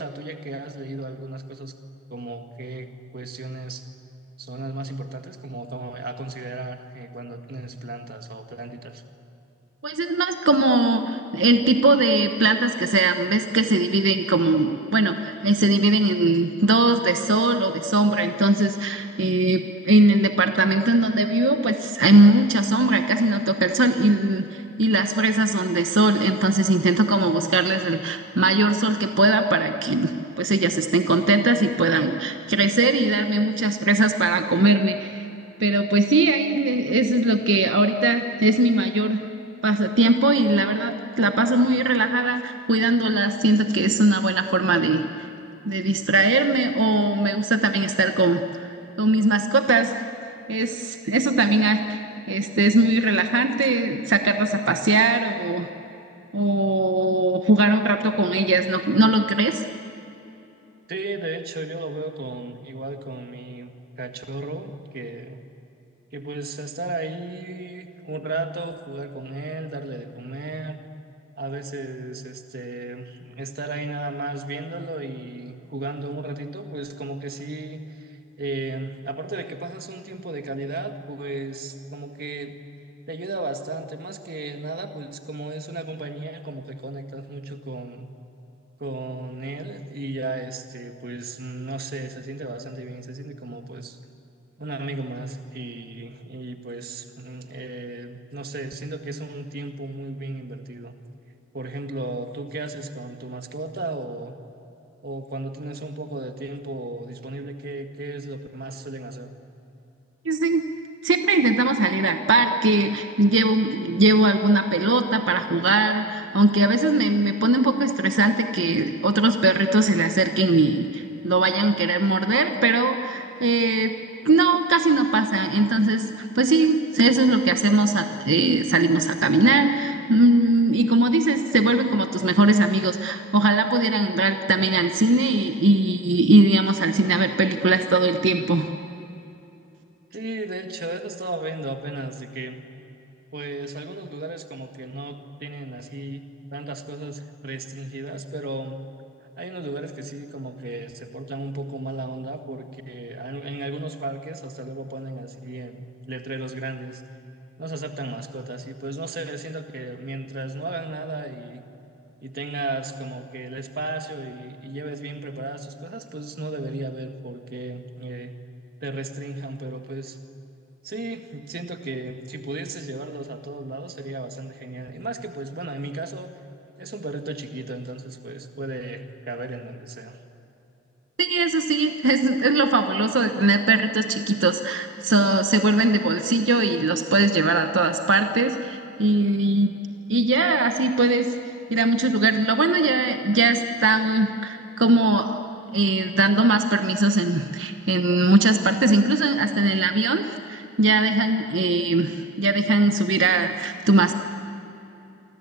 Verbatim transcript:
la tuya que has leído algunas cosas como qué cuestiones son las más importantes como, como a considerar eh, cuando tienes plantas o plantitas. Pues es más como el tipo de plantas que sean, ves que se dividen como, bueno, eh, se dividen en dos, de sol o de sombra, entonces eh, en el departamento en donde vivo pues hay mucha sombra, casi no toca el sol y, y las fresas son de sol, entonces intento como buscarles el mayor sol que pueda para que pues ellas estén contentas y puedan crecer y darme muchas fresas para comerme, pero pues sí, ahí, eso es lo que ahorita es mi mayor pasatiempo y la verdad la paso muy relajada cuidándolas, siento que es una buena forma de, de distraerme o me gusta también estar con, con mis mascotas, es, eso también este, es muy relajante, sacarlas a pasear o, o jugar un rato con ellas, ¿no, no lo crees? Sí, de hecho yo lo veo con, igual con mi cachorro que... que pues estar ahí un rato, jugar con él, darle de comer, a veces este, estar ahí nada más viéndolo y jugando un ratito, pues como que sí, eh, aparte de que pasas un tiempo de calidad, pues como que te ayuda bastante, más que nada, pues como es una compañía, como que conectas mucho con, con él y ya este, pues no sé, se siente bastante bien, se siente como pues un amigo más y, y pues eh, no sé, siento que es un tiempo muy bien invertido. Por ejemplo, ¿tú qué haces con tu mascota o, o cuando tienes un poco de tiempo disponible, qué, qué es lo que más suelen hacer? Sí, siempre intentamos salir al parque, llevo, llevo alguna pelota para jugar, aunque a veces me, me pone un poco estresante que otros perritos se le acerquen y lo vayan a querer morder, pero eh, no, casi no pasa. Entonces, pues sí, eso es lo que hacemos, eh, salimos a caminar. Mm, y como dices, se vuelven como tus mejores amigos. Ojalá pudieran entrar también al cine y, y, y iríamos al cine a ver películas todo el tiempo. Sí, de hecho, eso estaba viendo apenas de que, pues, algunos lugares como que no tienen así tantas cosas restringidas, pero hay unos lugares que sí como que se portan un poco mala onda porque en en algunos parques hasta luego ponen así en letreros grandes, no se aceptan mascotas y pues no sé, siento que mientras no hagan nada y, y tengas como que el espacio y, y lleves bien preparadas tus cosas, pues no debería haber por qué eh, te restrinjan, pero pues sí, siento que si pudieses llevarlos a todos lados sería bastante genial. Y más que pues, bueno, en mi caso es un perrito chiquito, entonces pues puede caber en donde sea. Sí, eso sí, es, es lo fabuloso de tener perritos chiquitos. So- se vuelven de bolsillo y los puedes llevar a todas partes y, y ya así puedes ir a muchos lugares. Lo bueno ya, ya están como eh, dando más permisos en, en muchas partes, incluso hasta en el avión ya dejan, eh, ya dejan subir a tu mascota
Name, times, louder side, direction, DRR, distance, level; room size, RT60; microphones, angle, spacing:
voice 1, 0.0-1.7 2.1-3.8 4.4-9.0 60.9-65.4 66.1-70.8 71.4-82.6 83.1-88.1 88.8-94.0 94.6-100.9 101.5-104.4 105.0-109.3 140.1-142.6 143.3-146.2 146.5-148.8 149.4-157.0 157.6-161.6 162.2-168.4 168.8-170.2 170.8-176.3 176.8-180.2, right 2 dB, 50° right, 7 dB, 1.8 m, -34 dB
voice 2, 9.8-35.3 35.6-39.2 39.6-45.0 45.6-48.7 49.0-49.9 50.5-52.0 52.3-55.7 56.3-59.6 110.2-110.7 111.0-123.9 124.2-138.7 181.2-189.8 190.1-191.3 191.7-195.3 195.7-204.1, right 2 dB, 80° right, 7 dB, 1.2 m, -20 dB
28.5 x 25.0 x 8.5 m, 3.0 s
head